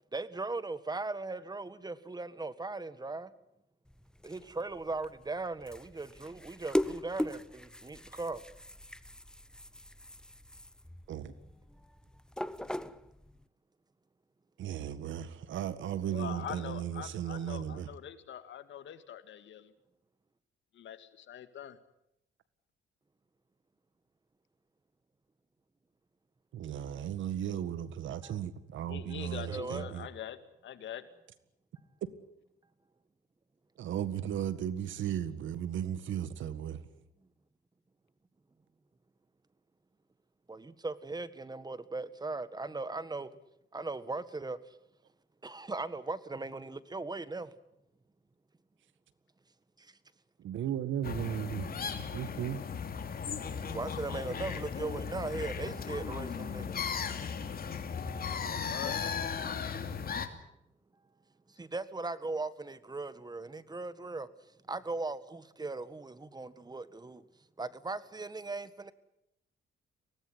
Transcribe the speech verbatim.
They drove though. Fire done had drove. We just flew down. No, Fire didn't drive. His trailer was already down there. We just drew. We just flew down there to meet the car. Yeah, bro. I, I really well, don't think the niggas send no money, bro. I know they start. I know they start that yelling. Match the same thing. Nah, I ain't gonna yell with them because I tell you, I don't be knowing. I got it. I got it. I don't be knowing they be serious, bro. It be making me feel some type of way. Boy, you tough as hell getting them boy the backside. I know, I know, I know once of them, I know once of them ain't gonna even look your way now. They were never gonna do it. Well, I said I ain't gonna never look your way now. Yeah, they scared to raise them niggas. See, that's what I go off in that grudge world. In that grudge world, I go off who's scared of who and who gonna do what to who. Like, if I see a nigga ain't finna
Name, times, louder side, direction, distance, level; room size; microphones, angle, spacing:
voice 1, 0.1-3.3 4.2-8.4 28.2-28.3 29.5-29.9 40.5-43.3 43.7-44.6 45.4-47.5 49.8-49.9 51.6-51.9 53.7-56.8 61.6-64.3 64.7-67.2 67.6-68.9, right 3 dB, 20° right, 1.7 m, -38 dB
sound 1, 3.9-13.4, left 1 dB, 5° left, 1.0 m, -40 dB
voice 2, 14.6-17.9 26.5-30.1 33.8-36.8 50.4-51.7 52.1-52.6, right 10 dB, 75° right, 1.9 m, -35 dB
voice 3, 16.1-19.7 20.7-21.8 28.8-30.4 30.6-31.0 58.6-59.3, left 10 dB, 70° left, 2.2 m, -43 dB
sound 2, 51.0-60.3, left 6 dB, 50° left, 2.8 m, -36 dB
24.0 x 18.5 x 9.9 m
cardioid pair, 90°, 20 cm